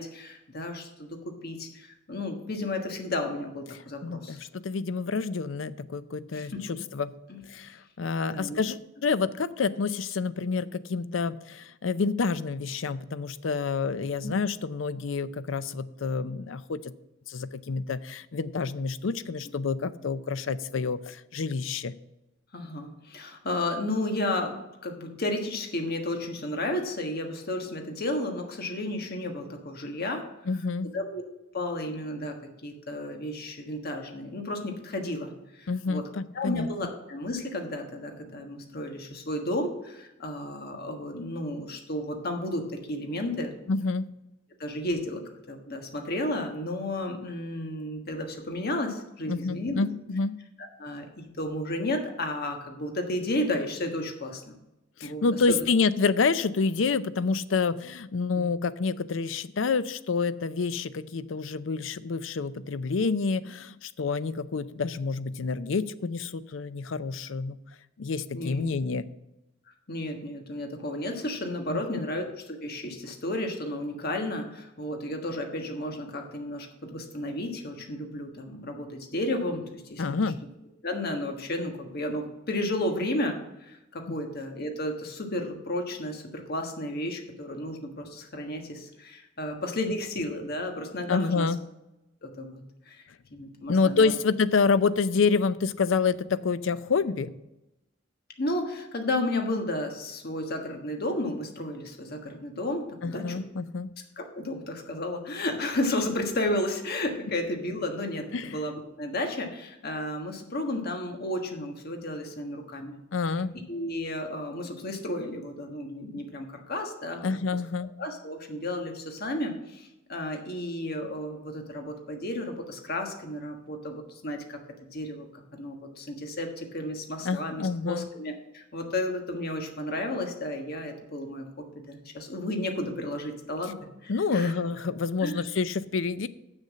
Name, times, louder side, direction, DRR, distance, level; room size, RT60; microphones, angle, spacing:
voice 1, 0.0-4.4 6.3-6.8 7.3-7.4 8.3-8.6 14.2-14.3 22.5-30.2 30.9-31.2 31.5-32.4 32.6-36.0 36.3-43.5 44.6-45.2 45.5-49.8 50.8-54.5 55.0-55.6 58.4-58.5 68.3-68.6 69.9-80.0 80.8-91.5 92.2-93.0 93.3-94.1 98.4-103.4 104.2-113.0 113.7-117.4 118.0-124.6 124.9-125.3 125.5-131.4 131.9-133.7 134.0-134.5 135.2-135.4, left 1 dB, 50° left, 4 dB, 1.4 m, -33 dB
voice 2, 4.0-7.1 7.5-16.9 17.3-21.9 30.5-30.9 35.7-36.7 43.7-44.1 49.3-50.4 55.0-67.6 68.0-69.1 71.7-72.1 80.0-80.4 91.1-91.6 93.7-97.3 103.0-103.9 108.3-108.6 113.1-113.5 117.2-117.9 127.2-128.1 134.1-136.3, left 4 dB, 70° left, 15 dB, 0.5 m, -28 dB
7.0 x 6.6 x 7.4 m, 0.93 s
head